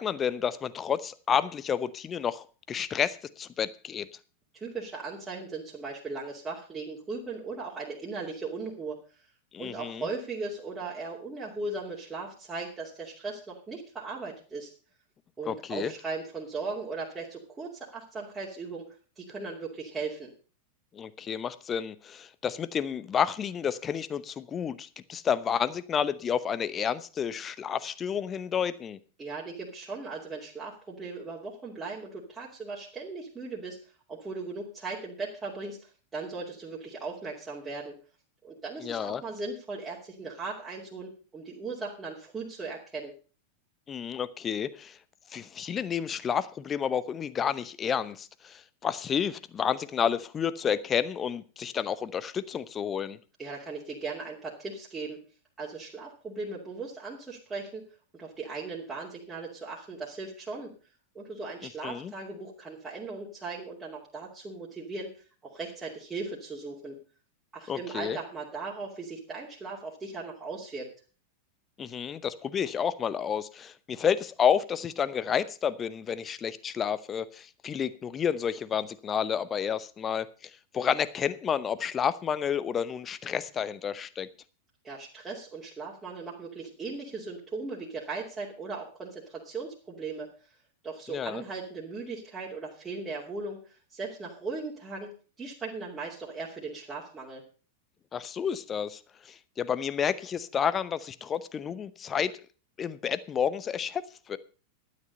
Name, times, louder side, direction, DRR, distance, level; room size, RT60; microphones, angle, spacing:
voice 1, 0.0-4.1 9.5-10.1 15.5-15.9 20.9-29.0 38.8-39.2 43.9-45.0 45.3-53.2 61.8-62.1 67.7-68.2 71.8-80.3 80.7-84.3 91.1-91.4 98.1-102.3 102.8-104.0 104.3-104.4, left 8 dB, 25° left, 15 dB, 0.8 m, -30 dB
voice 2, 4.5-9.0 9.6-14.7 15.4-18.9 19.2-20.3 29.2-33.8 34.1-38.0 38.4-43.1 53.4-55.2 55.6-57.8 58.1-60.7 61.1-65.1 65.4-67.0 67.5-70.9 84.8-90.3 90.8-97.4, right 3 dB, 15° right, -5 dB, 2.7 m, -38 dB
12.5 x 9.7 x 5.4 m, 0.37 s
figure-of-eight pair, 90°, 0 cm